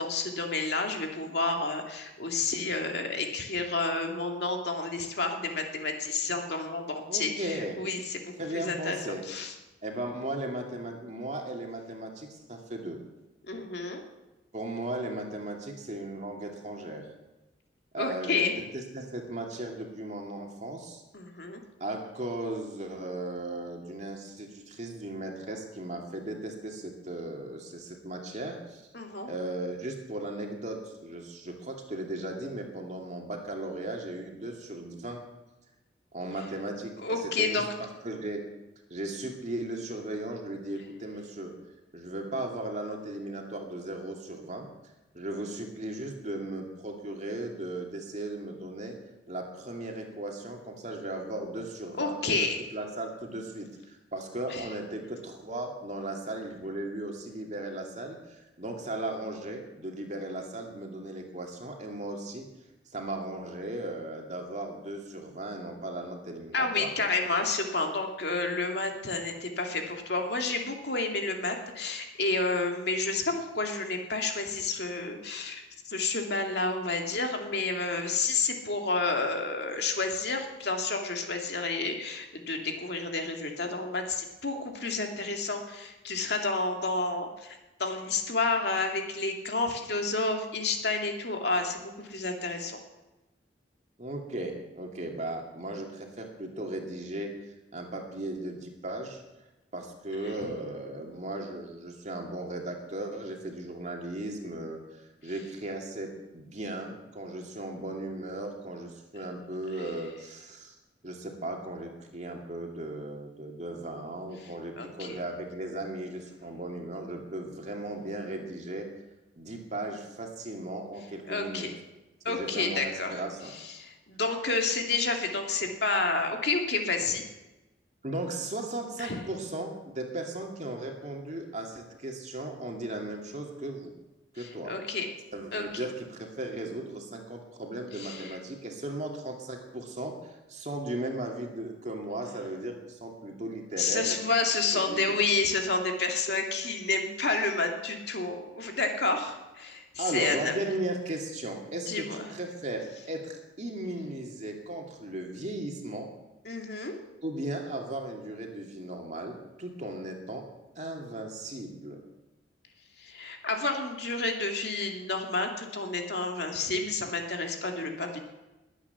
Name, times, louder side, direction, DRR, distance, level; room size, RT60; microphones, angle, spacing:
voice 1, 0.0-9.0 9.3-9.5 13.5-14.0 18.0-18.5 21.1-21.6 28.9-29.3 37.0-37.7 52.0-52.6 54.5-54.7 66.5-92.8 100.2-100.3 114.4-114.5 114.8-115.2 121.3-121.7 122.2-127.2 129.0-129.2 134.4-135.1 135.5-135.8 137.9-138.4 143.8-150.6 151.9-152.3 156.4-156.9 163.0-168.2, left 3 dB, 65° left, 3 dB, 2.5 m, -30 dB
voice 2, 7.1-7.8 8.4-9.2 9.8-13.0 14.5-17.1 17.9-21.0 21.8-28.8 29.2-35.2 36.1-37.7 38.0-38.4 38.9-41.5 41.9-44.7 45.1-49.0 49.3-52.5 52.7-62.4 62.9-66.9 94.0-97.3 97.7-99.2 99.7-110.7 111.0-118.9 119.4-121.7 122.2-123.5 128.0-133.9 134.3-134.7 135.3-144.2 144.8-145.2 150.0-156.1 157.2-160.4 160.8-162.0, right 1 dB, 40° right, 2 dB, 2.5 m, -36 dB
21.5 x 8.9 x 7.1 m, 1.0 s
head